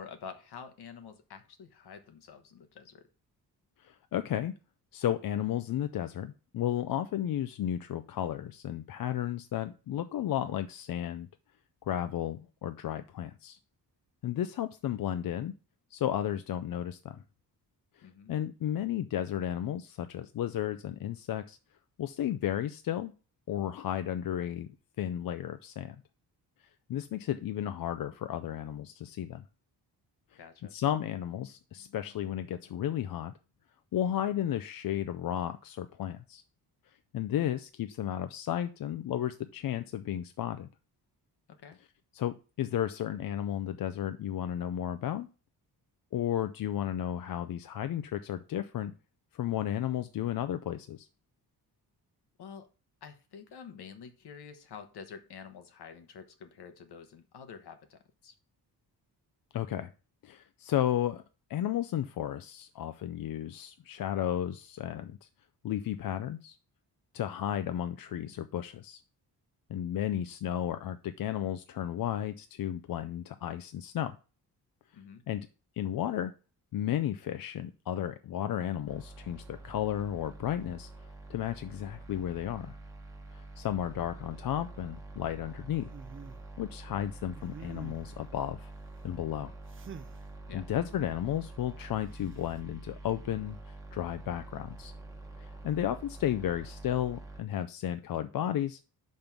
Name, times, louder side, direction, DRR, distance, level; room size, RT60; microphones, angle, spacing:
voice 1, 0.0-3.1 18.0-18.3 30.4-30.7 41.5-41.8 52.4-52.7 53.0-58.3 74.9-75.2 90.5-90.7, left 6 dB, 75° left, 8 dB, 1.2 m, -48 dB
voice 2, 3.8-4.5 4.9-11.3 11.9-13.6 14.2-15.5 15.9-17.2 18.0-21.6 22.0-23.1 23.5-24.7 25.0-26.0 26.9-29.4 30.3-30.4 30.7-33.3 33.9-36.4 37.1-40.7 42.1-45.3 46.1-48.9 49.3-51.1 59.5-59.9 60.2-61.2 61.5-65.2 65.6-66.6 67.1-69.0 69.7-74.2 75.3-75.5 75.8-76.3 76.7-80.9 81.3-82.8 83.3-85.9 86.6-88.7 89.0-89.5 90.5-94.9 95.4-98.8, left 11 dB, 60° left, 10 dB, 0.5 m, -33 dB
sound 1, 78.9-97.4, right 2 dB, 10° right, 1.0 m, -47 dB
sound 2, 85.9-86.5 87.3-88.3 89.7-90.2 92.2-92.6, right 7 dB, 30° right, 0.4 m, -47 dB
5.4 x 5.3 x 5.9 m, 0.34 s
wide cardioid pair, 155°, 40 cm